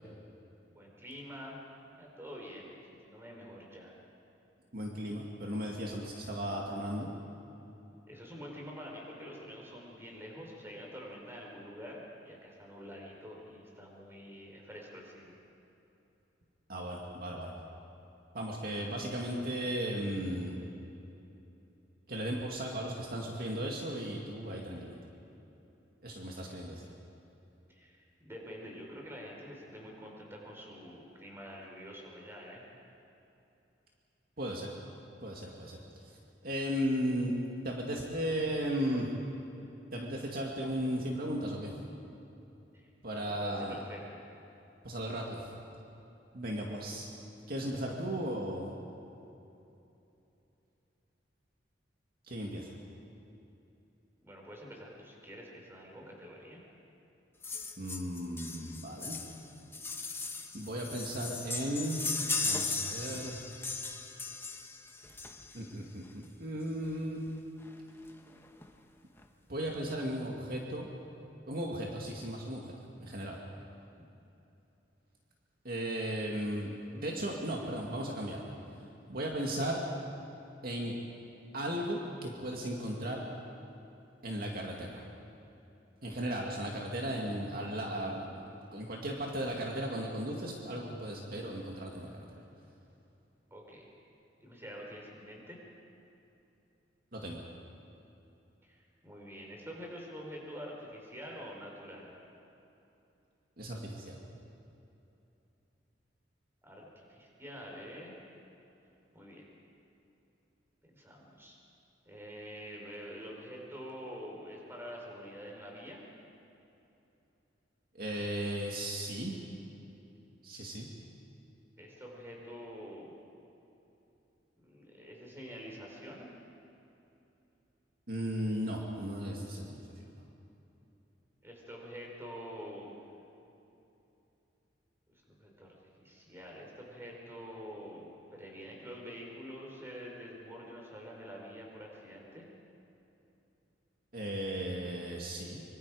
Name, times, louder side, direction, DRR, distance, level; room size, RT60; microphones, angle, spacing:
voice 1, 0.7-1.6 2.0-3.9 8.1-15.3 27.7-32.6 42.7-42.9 43.4-44.2 54.2-56.6 93.5-93.9 94.4-95.6 98.6-102.1 106.6-108.1 109.1-109.5 110.8-111.6 112.0-116.0 121.8-123.1 124.6-126.3 131.4-132.9 135.1-142.5, equal, 15° right, -1 dB, 4.5 m, -47 dB
voice 2, 4.7-7.1 16.7-17.5 18.3-20.5 22.1-25.0 26.0-26.9 34.4-34.7 35.2-35.8 36.4-37.3 37.6-39.1 39.9-41.7 43.0-43.8 44.8-45.5 46.3-47.1 47.5-48.7 52.3-52.8 57.8-59.2 60.5-62.2 62.4-63.4 65.5-67.2 69.5-70.9 71.5-72.7 73.0-73.4 75.6-78.5 79.1-79.8 80.6-80.9 81.5-83.2 84.2-85.0 86.0-88.4 88.7-92.4 97.1-97.4 103.6-104.2 117.9-119.4 120.4-120.9 128.1-130.0 144.1-145.6, equal, 55° right, -1 dB, 2.2 m, -36 dB
sound 1, 57.4-65.8 66.8-66.9 67.3-67.4 67.6-67.7 68.1-68.7 69.2-69.3, left 3 dB, 15° left, 1.1 m, -38 dB
25.0 x 24.5 x 5.0 m, 2.9 s
head